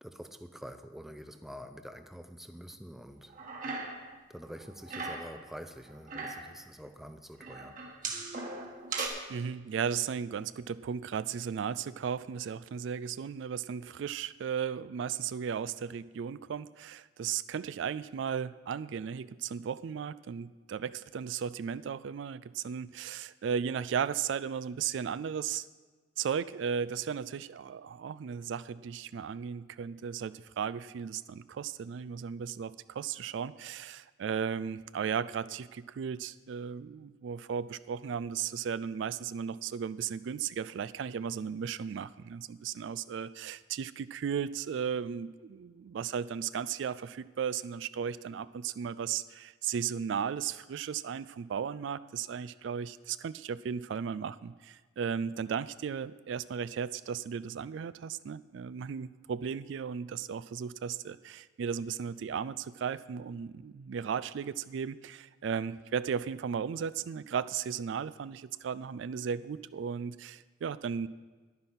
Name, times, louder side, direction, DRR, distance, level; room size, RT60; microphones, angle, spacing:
voice 1, 0.0-3.4 4.3-7.8, equal, ahead, 8 dB, 0.5 m, -46 dB
sound 1, 3.3-4.2 4.4-5.4 5.9-6.5 7.4-9.1, right 3 dB, 40° right, 1.5 m, -38 dB
voice 2, 9.3-25.7 26.2-71.1, right 7 dB, 70° right, 16 dB, 0.3 m, -35 dB
10.5 x 9.5 x 5.7 m, 1.3 s
head